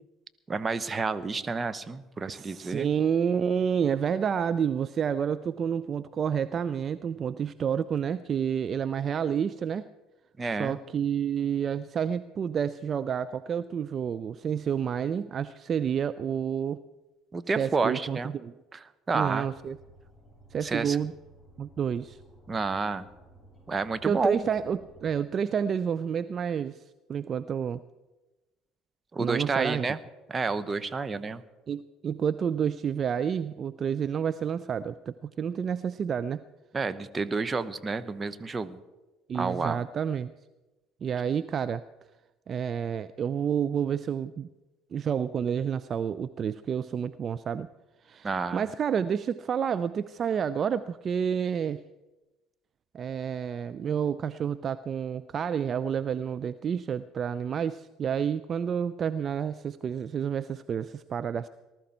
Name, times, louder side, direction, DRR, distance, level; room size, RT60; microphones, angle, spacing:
voice 1, 0.5-2.9 10.4-10.8 17.3-18.3 18.7-19.5 20.6-21.0 22.5-23.0 23.7-24.5 29.1-30.0 30.3-31.4 36.7-38.8 39.3-39.8 48.2-48.7, right 4 dB, 30° right, 13 dB, 1.0 m, -30 dB
voice 2, 2.3-9.9 10.6-16.8 17.6-18.5 19.1-19.8 20.5-21.1 21.6-22.2 24.0-26.8 27.1-27.8 29.2-29.9 31.7-36.4 39.3-40.3 41.0-41.8 42.5-44.5 44.9-47.7 48.0-51.8 52.9-61.5, right 7 dB, 45° right, 15 dB, 0.4 m, -29 dB
sound 1, 19.3-25.1, right 1 dB, 10° right, 6.4 m, -55 dB
19.5 x 13.0 x 4.4 m, 1.1 s
hypercardioid pair, 70°, 0 cm